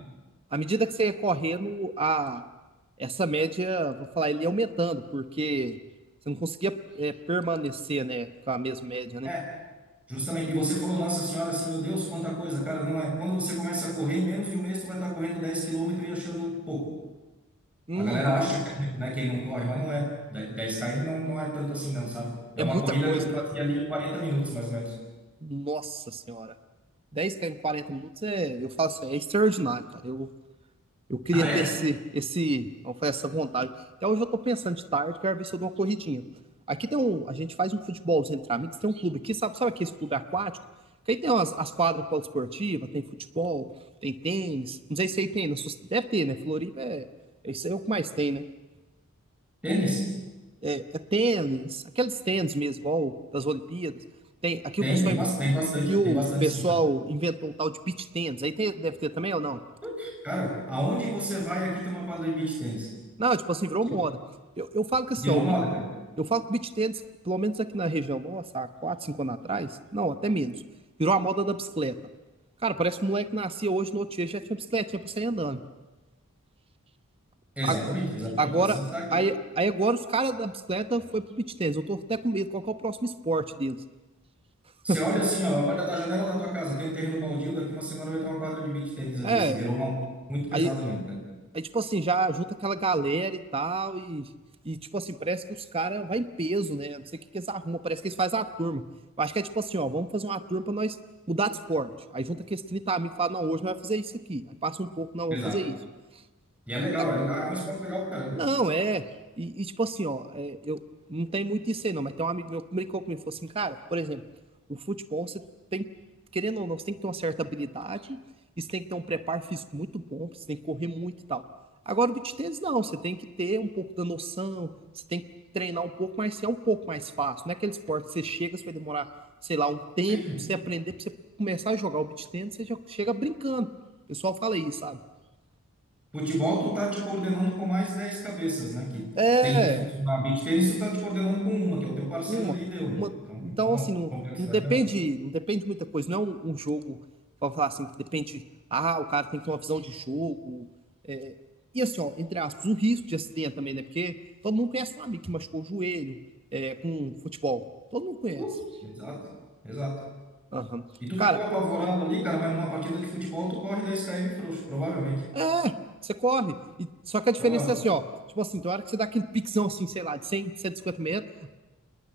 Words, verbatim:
À medida que você ia correndo, a, essa média, vou falar, ele ia aumentando, porque você não conseguia é, permanecer, né, com a mesma média, né? É, justamente, e você falou, Nossa Senhora, assim, meu Deus, quanta coisa, cara, não é? Quando você começa a correr, em menos de um mês você vai estar correndo dez quilômetros e achando pouco. A galera acha, Uhum. né, quem não corre, mas não é. dez km não, não é tanto assim, não, sabe? É É uma muita corrida que coisa, eu né? fazia ali em quarenta minutos, mais ou menos. Nossa Senhora. dez quilômetros em quarenta minutos é, eu falo assim, é extraordinário, cara. Eu, eu queria Ah, ter é? esse, esse, vamos falar, essa vontade. Até hoje eu tô pensando de tarde, quero ver se eu dou uma corridinha. Aqui tem um, a gente faz um futebolzinho entre amigos, tem um clube aqui, sabe, sabe aquele clube aquático? Que aí tem umas, as quadras poliesportivas, tem futebol, tem tênis. Não sei se aí tem, na sua- deve ter, né? Floripa é, é isso aí é o que mais tem, né? Tênis? É, é tênis, aqueles tênis mesmo, igual das Olimpíadas. Tem, aqui o Tem, pessoal, tem, bas- tem aqui bastante, tem o bastante sim. pessoal inventou um tal de beach tênis. Aí tem, deve ter também ou não? Cara, aonde você vai aqui tem uma quadra de beach tennis? Não, tipo assim, virou moda. Eu, eu falo que assim, ó, Virou moda, cara. eu falo que o beach tênis, pelo menos aqui na região nossa, há quatro, cinco anos atrás, não, até menos, virou a moda da bicicleta. Cara, parece que o moleque nascia hoje no outro dia já tinha bicicletinha pra sair andando. A- Exatamente, exatamente. Você Agora, tá aqui. aí, aí agora os caras da bicicleta foi pro beach tênis. Eu tô até com medo, qual que é o próximo esporte deles? Você olha assim, ó, olha da janela da tua casa, tem um terreno baldio, daqui uma semana vai ter uma quadra de beach tennis ali, assim, virou É, uma, muito pesado aí, mesmo, cara. aí tipo assim, já junta aquela galera e tal, e, e tipo assim, parece que os caras vai em peso, né? Não sei o que que eles arrumam, parece que eles fazem a turma. Eu acho que é tipo assim, ó, vamos fazer uma turma pra nós mudar de esporte. Aí junta aqueles trinta amigos e fala, não, hoje nós vamos fazer isso aqui. Aí passa um pouco, não, vamos fazer Exato. isso. E é legal, é legal, é um esporte legal, cara. Não, é. E, e, tipo assim, ó, é, eu não tem muito isso aí, não, mas tem um amigo meu que brincou comigo e falou assim, cara, por exemplo, o futebol você tem, querendo ou não, você tem que ter uma certa habilidade, e você tem que ter um preparo físico muito bom, você tem que correr muito e tal. Agora o beach tennis não, você tem que ter um pouco da noção, você tem que treinar um pouco, mas é um pouco mais fácil. Não é aquele esporte que você chega, você vai demorar, sei lá, um tempo pra você aprender, pra você começar a jogar o beach tennis, você já chega brincando. O pessoal fala isso, sabe? Futebol, tu tá te coordenando com mais dez cabeças, né? Que tem que É, funcionar beach tennis, tu tá te coordenando com uma, que é o teu parceiro ali, Uma, e deu, né? uma, Então, então assim, não, não, não compensa, cara. depende, não depende de muita coisa. Não é um, um jogo, para falar assim, que depende. Ah, o cara tem que ter uma visão de jogo. é, e assim, ó, entre aspas, o risco de acidente também, né? Porque todo mundo conhece um amigo que machucou o joelho é, com futebol. Todo mundo conhece. Exato, exato. Aham. E tu ficou Cara, apavorado ali, cara, mas numa partida de futebol tu corre dez quilômetros frouxo, provavelmente. você corre. E- só que a diferença é assim, Provavelmente. ó. Tipo assim, tem hora que você dá aquele piquezão assim, sei lá, de cem, cento e cinquenta metros.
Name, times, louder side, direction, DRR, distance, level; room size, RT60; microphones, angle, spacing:
voice 1, 0.5-2.4 3.0-5.8 6.3-9.3 17.9-18.5 22.6-23.4 25.4-26.5 27.1-30.3 31.1-33.7 34.0-36.2 36.7-40.5 41.1-43.1 43.3-43.7 44.0-47.1 47.4-48.4 50.6-50.8 51.1-54.0 54.4-55.2 55.9-59.6 63.2-64.2 64.6-65.4 66.2-70.5 71.0-71.9 72.6-75.6 77.7-77.9 78.4-78.8 79.1-83.8 84.9-85.0 89.2-89.7 90.5-90.7 91.5-94.3 94.6-98.8 99.2-101.0 101.3-105.8 108.4-109.1 109.4-110.8 111.1-114.2 114.7-115.4 115.7-115.9 116.3-118.2 118.6-121.4 121.9-124.7 125.1-125.2 125.5-129.1 129.4-130.2 130.5-131.1 131.4-133.7 134.1-135.0 139.2-139.8 142.3-142.6 142.9-143.1 143.4-144.1 144.4-147.0 147.4-148.4 148.7-150.7 151.1-151.3 151.7-154.1 154.4-156.2 156.5-157.1 157.4-157.6 157.9-158.4 160.5-160.8 161.2-161.4 165.3-165.7 166.0-168.0 168.3-171.2, right 2 dB, 25° right, 11 dB, 0.9 m, -29 dB
voice 2, 10.1-16.9 18.0-25.0 31.3-31.7 49.6-50.1 54.8-56.6 59.8-62.9 65.2-65.9 77.6-79.2 84.8-89.9 90.3-91.1 105.3-105.6 106.7-108.5 130.0-130.4 136.1-139.1 139.4-142.9 143.3-144.8 158.3-159.3 159.6-160.1 161.0-165.3 167.4-167.7, equal, 5° right, -1 dB, 6.0 m, -29 dB
27.5 x 20.5 x 8.6 m, 1.2 s
head